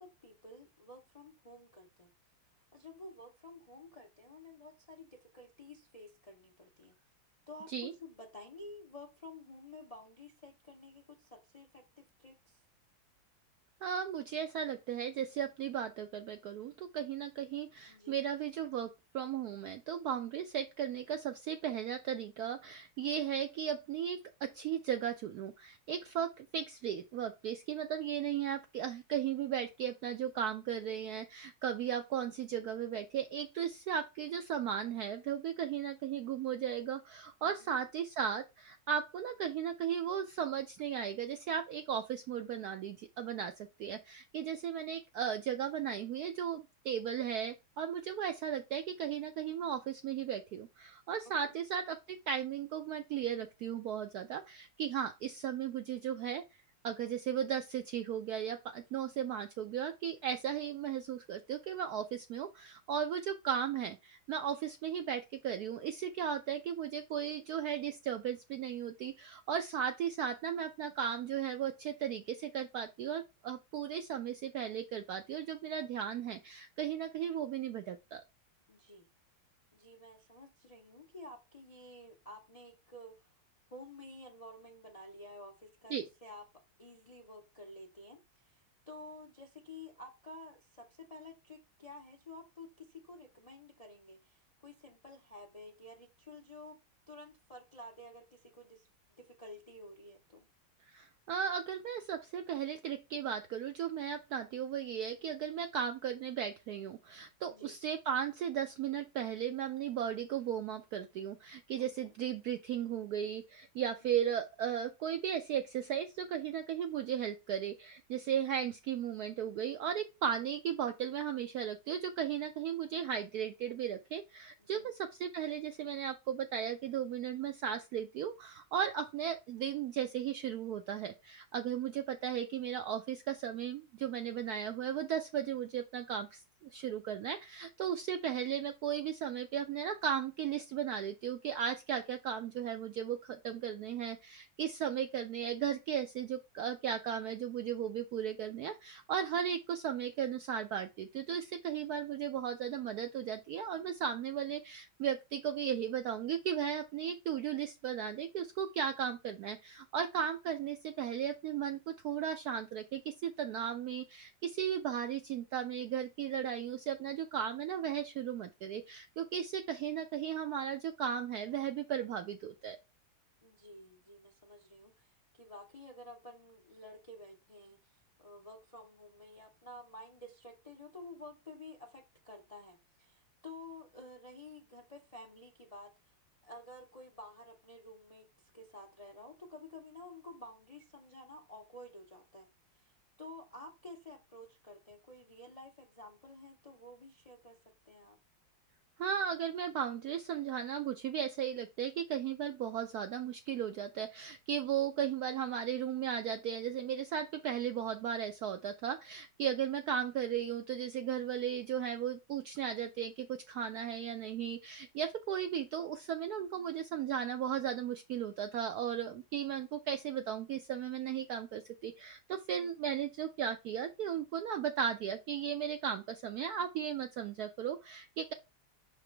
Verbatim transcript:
पर people work from home करते हैं, और जब वो वर्क फ्रॉम होम करते हैं उन्हें बहुत सारी डिफ़िकल्टीज फेस करनी पड़ती हैं। तो आप जी। कुछ बताएंगी वर्क फ्रॉम होम में बाउंड्री सेट करने के कुछ सबसे इफेक्टिव ट्रिक्स? हाँ, मुझे ऐसा लगता है जैसे अपनी बात अगर मैं करूँ तो कहीं न कहीं जी। मेरा भी जो वर्क फ्रॉम होम है तो बाउंड्री सेट करने का सबसे पहला तरीका ये है कि अपनी एक अच्छी जगह चुनो। एक फ़क फिक्स वे वर्क प्लेस की मतलब ये नहीं है आप क कहीं भी बैठ के अपना जो काम कर रहे हैं, कभी आप कौन-सी जगह पे बैठे हैं। एक तो इससे आपके जो सामान है वो भी कहीं न कहीं गुम हो जाएगा, और साथ ही साथ आपको ना कहीं न कहीं वो समझ नहीं आएगा। जैसे आप एक ऑफ़िस मोड बना लीजिए अ, बना सकती हैं कि जैसे मैंने एक अ, जगह बनाई हुई है जो टेबल है, और मुझे वो ऐसा लगता है कि कहीं न कहीं मैं ऑफ़िस में ही बैठी हूँ। और ओके। साथ ही साथ अपनी टाइमिंग को मैं क्लियर रखती हूँ बहुत ज़्यादा कि हाँ, इस समय मुझे जो है, अगर जैसे वो दस से छह हो गया या पा नौ से पाँच हो गया, कि ऐसा ही महसूस करती हूँ कि मैं ऑफ़िस में हूँ और वो जो काम है मैं ऑफ़िस में ही बैठ के कर रही हूँ। इससे क्या होता है कि मुझे कोई जो है डिस्टर्बेंस भी नहीं होती, और साथ ही साथ ना मैं अपना काम जो है वो अच्छे तरीके से कर पाती हूँ, और अ, पूरे समय से पहले कर पाती हूँ, और जो मेरा ध्यान है कहीं न कहीं वो भी नहीं भटकता। जी। जी, मैं समझ रही हूँ कि आपके ये आपने एक होम में ही एनवायरनमेंट बना लिया है ऑफिस का, जी। जिससे आप इजीली वर्क कर लेती हैं। तो जैसे कि आपका सबसे पहला ट्रिक क्या है जो आप किसी को रिकमेंड करेंगे? कोई सिंपल हैबिट या रिचुअल जो तुरंत फर्क ला दे अगर किसी को डिफिकल्टी हो रही है तो? अ, अगर मैं सबसे पहले ट्रिक की बात करूँ जो मैं अपनाती हूँ वो ये है कि अगर मैं काम करने बैठ रही हूँ, तो जी। उससे पाँच से दस मिनट पहले मैं अपनी बॉडी को वार्म अप करती हूँ, कि जैसे ओके। डीप ब्रीथिंग हो गई, या फिर अ, कोई भी ऐसी एक्सरसाइज जो कहीं न कहीं मुझे हेल्प करे। जैसे हैंड्स की मूवमेंट हो गई, और एक पानी की बॉटल मैं हमेशा रखती हूँ जो कहीं न कहीं मुझे हाइड्रेटेड भी रखे। जो मैं सबसे पहले जैसे मैंने आपको बताया कि दो मिनट में साँस लेती हूँ, और अपने दिन जैसे ही शुरू होता है, अगर मुझे पता है कि मेरा ऑफ़िस का समय जो मैंने बनाया हुआ है वो दस बजे मुझे अपना काम स शुरू करना है, तो उससे पहले मैं कोई भी समय पे अपने ना काम की लिस्ट बना लेती हूँ कि आज क्या-क्या काम जो है मुझे वो ख़त्म करने हैं, किस समय करने हैं, घर के ऐसे जो क क्या काम है जो मुझे वो भी पूरे करने हैं, और हर एक को समय के अनुसार बाँट देती हूँ। तो इससे कई बार मुझे बहुत ज़्यादा मदद हो जाती है, और मैं सामने वाले व्यक्ति को भी यही बताऊँगी कि वह अपनी एक टू डू लिस्ट बना दे कि उसको क्या काम करना है। और काम करने से पहले अपने मन को थोड़ा शांत रखें, किसी तनाव में, किसी भी बाहरी चिंता में, घर की लड़ाइयों से अपना जो काम है ना वह शुरू मत करें, क्योंकि इससे कहीं न कहीं हमारा जो काम है वह भी प्रभावित होता है। जी, जी, मैं समझ रही हूँ कि वाक़ई अगर अपन लड़के बैठे हैं अ, वर्क फ्रॉम होम में या अपना माइंड डिस्ट्रैक्टेड हो तो वो वर्क पे भी अफ़ेक्ट करता है। तो अ, रही घर पे फैमिली की बात, अगर कोई बाहर अपने रूममेट्स के साथ रह रहा हो तो कभी-कभी ना उनको बाउंड्रीज़ समझाना ऑकवर्ड हो जाता है। तो आप कैसे अप्रोच करते हैं? कोई रियल लाइफ़ एग्ज़ाम्पल है तो वो भी शेयर कर सकते हैं आप? हाँ, अगर मैं बाउंड्रीज़ समझाना, मुझे भी ऐसा ही लगता है कि कहीं बार बहुत ज़्यादा मुश्किल हो जाता है कि वो कई बार हमारे रूम में आ जाते हैं। जैसे मेरे साथ भी पहले बहुत बार ऐसा होता था कि अगर मैं काम कर रही हूँ, तो जैसे घर वाले जो हैं वो पूछने आ जाते हैं कि कुछ खाना है या नहीं, या फिर कोई भी। तो उस समय ना उनको मुझे समझाना बहुत ज़्यादा मुश्किल होता था, और कि मैं उनको कैसे बताऊँ कि इस समय मैं नहीं काम कर सकती। तो फिर मैंने जो क्या किया कि उनको ना बता दिया कि ये मेरे काम का समय है, आप ये मत समझा करो कि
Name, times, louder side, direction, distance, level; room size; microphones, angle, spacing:
voice 1, 0.0-2.1 2.7-6.9 7.5-12.6 17.9-18.2 37.4-37.8 51.4-51.5 78.7-79.1 79.7-83.1 83.7-86.0 86.2-88.2 88.4-96.8 97.1-98.9 99.2-100.4 107.4-107.7 111.8-112.1 124.6-124.9 152.1-152.2 173.4-177.8 178.2-186.1 186.4-192.5 192.7-197.6 197.9-198.2 211.4-211.6, left 1 dB, 50° left, 0.4 m, -51 dB
voice 2, 13.8-56.4 56.8-78.2 85.9-86.0 100.9-172.8 199.0-228.3, right 9 dB, 80° right, 0.8 m, -36 dB
5.9 x 4.9 x 3.3 m
omnidirectional pair, 2.2 m